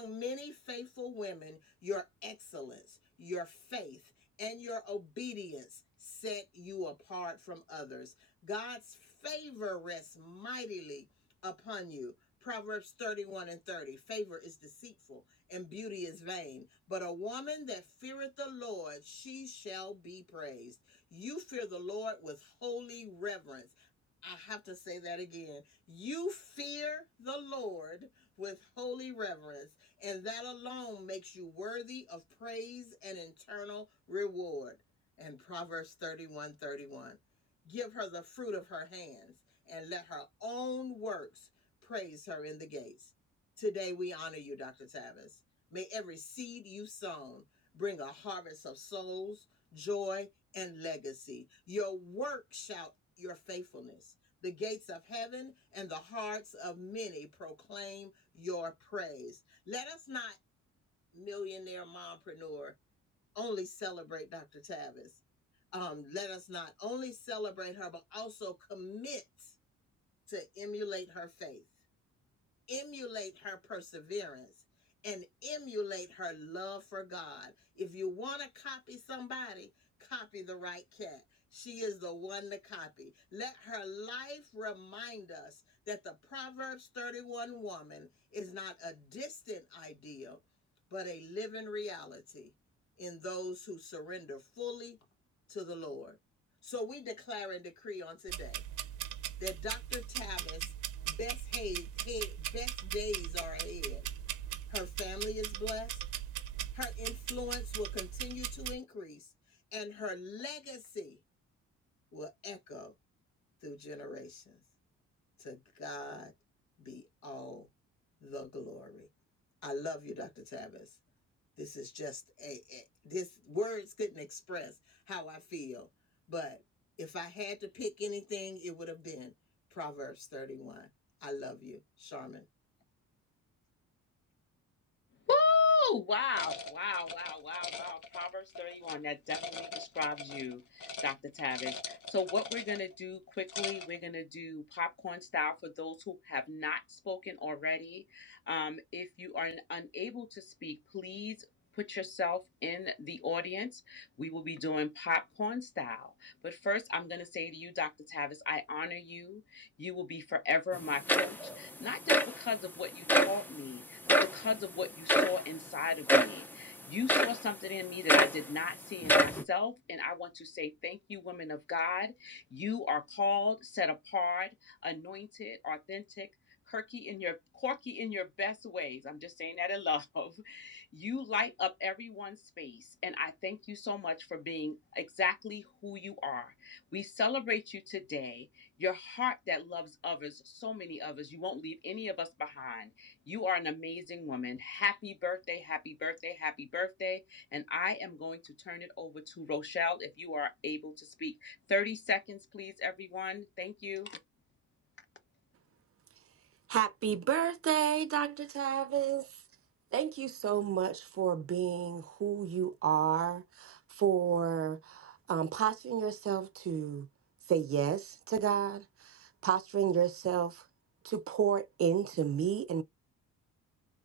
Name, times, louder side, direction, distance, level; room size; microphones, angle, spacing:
voice 1, 0.0-4.1 4.4-11.1 11.4-12.1 12.4-15.2 15.5-23.9 24.2-34.8 35.2-37.2 37.6-39.3 39.7-41.5 41.8-43.1 43.6-45.4 45.7-47.4 47.7-49.4 49.7-50.3 50.5-52.9 53.2-54.1 54.4-60.4 61.1-62.7 63.3-65.1 65.7-69.5 70.3-71.6 72.7-74.5 75.0-79.7 80.0-81.2 81.5-90.4 90.9-92.5 93.0-95.0 95.5-96.2 96.6-98.6 99.4-100.7 101.0-104.0 104.7-106.0 106.7-111.2 112.1-112.9 113.6-114.6 115.4-116.3 116.8-117.7 118.2-119.1 119.6-121.0 121.6-125.9 126.3-126.6 127.0-129.3 129.7-130.9 131.2-132.5, left 2 dB, 65° left, 1.3 m, -42 dB
sound 1, 98.3-108.8, right 11 dB, 85° right, 0.7 m, -39 dB
voice 2, 135.3-151.4 151.8-176.3 176.7-204.2, left 5 dB, 40° left, 0.9 m, -35 dB
sound 2, 136.3-139.0 139.3-140.5 140.8-141.1 141.4-142.9 143.3-144.0, left 5 dB, 85° left, 0.9 m, -41 dB
sound 3, 160.7-160.8 161.1-161.6 162.1-162.3 163.1-163.4 164.1-164.4 165.1-165.4 166.1-166.4 167.1-167.4 168.1-168.4 169.0-169.4, equal, 5° left, 0.5 m, -26 dB
voice 3, 206.7-209.3 209.9-217.1 217.5-220.6 221.0-222.8, right 9 dB, 50° right, 0.6 m, -31 dB
3.9 x 2.7 x 2.5 m
cardioid pair, 90°, 30 cm